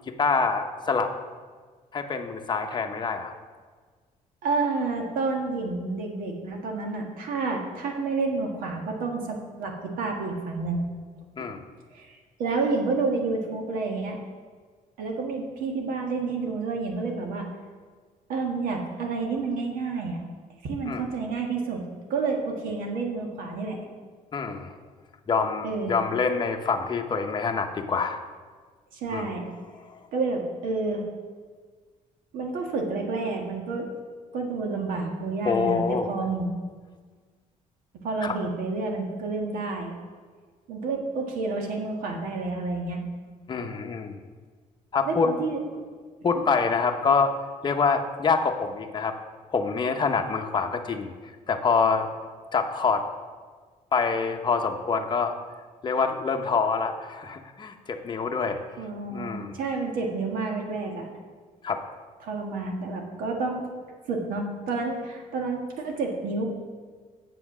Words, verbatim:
กีตาร์สลับให้เป็นมือซ้ายแทนไม่ได้อะเอ่อตอนหญิงเด็กๆนะตอนนั้นน่ะถ้าถ้าไม่เล่นมือขวาก็ต้องสลับกีตาร์ไปอีกฝั่งหนึ่งอืมแล้วหญิงก็ดูใน ยูทูบ อะไรอย่างเงี้ยแล้วก็มีพี่ที่บ้านเล่นให้ดูด้วยหญิงก็เลยแบบว่าเอออยากอะไรที่มันง่ายๆอ่ะที่มันอืมเข้าใจง่ายที่สุดก็เลยโอเคงั้นเล่นมือขวานี่แหละอืมยอมเยอมออเล่นในฝั่งที่ตัวเองไม่ถนัดดีกว่าใช่อืมก็เลยแบบเออมันก็ฝึกแรกๆมันก็ก็ดูลำบากดูยาโอ้กนะแต่พอพอเราครับดีดไปเรื่อยมันก็เริ่มได้มันก็เลยโอเคเราใช้มือขวาได้แล้วอะไรเงี้ยอืมอืมถ้าพูดด้วยความที่พูดไปนะครับก็เรียกว่ายากกว่าผมอีกนะครับผมนี่ถนัดมือขวาก็จริงแต่พอจับคอร์ดไปพอสมควรก็เรียกว่าเริ่มท้อละเจ็บนิ้วด้วยอ๋ออืมใช่มันเจ็บนิ้วมากแรกๆอ่ะครับทรมานแต่แบบก็ต้องฝึกเนาะตอนนั้นตอนนั้นก็เจ็บนิ้ว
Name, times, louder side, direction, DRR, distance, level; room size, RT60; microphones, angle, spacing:
voice 1, 0.1-1.1 1.9-3.3 11.4-11.6 20.9-21.0 24.3-24.7 25.3-28.2 29.1-29.3 35.4-36.1 38.2-38.4 43.5-44.2 44.9-45.3 46.2-47.3 47.6-49.1 49.5-51.1 51.5-52.1 52.5-53.1 53.9-55.3 55.8-58.6 59.1-59.5 61.6-61.8, left 5 dB, 35° left, 4 dB, 0.9 m, -26 dB
voice 2, 4.4-10.8 11.9-14.2 15.0-17.5 18.3-20.2 20.6-21.8 22.1-23.8 25.6-25.9 28.9-29.5 30.1-31.0 32.3-33.9 34.3-36.5 38.0-39.9 40.7-43.0 45.0-45.8 46.4-46.5 58.8-61.1 62.2-63.7 64.1-66.5, right 3 dB, 85° right, 2 dB, 1.7 m, -29 dB
7.8 x 7.6 x 6.1 m, 1.5 s
cardioid pair, 110°, 14 cm